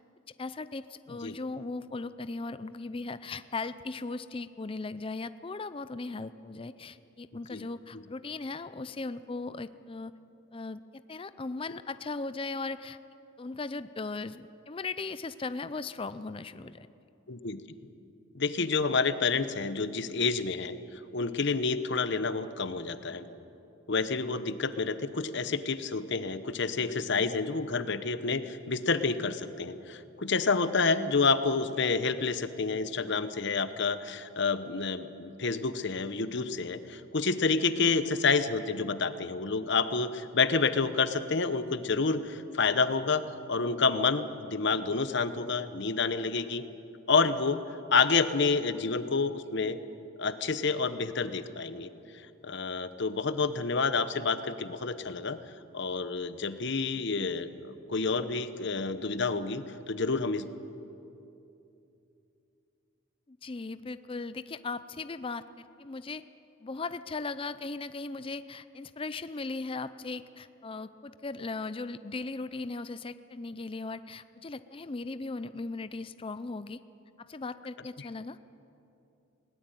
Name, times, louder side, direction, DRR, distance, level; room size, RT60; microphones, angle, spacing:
voice 1, 0.4-10.1 10.5-13.0 13.4-16.9 63.3-66.2 66.6-76.8 77.2-78.4, left 3 dB, 25° left, 13 dB, 0.5 m, -38 dB
voice 2, 17.3-17.6 18.3-20.7 21.1-23.3 23.9-46.6 47.1-47.6 47.9-49.8 50.2-51.9 52.4-55.4 55.7-60.5 78.0-78.1, left 4 dB, 60° left, 12 dB, 1.0 m, -29 dB
20.5 x 18.5 x 9.1 m, 2.8 s
head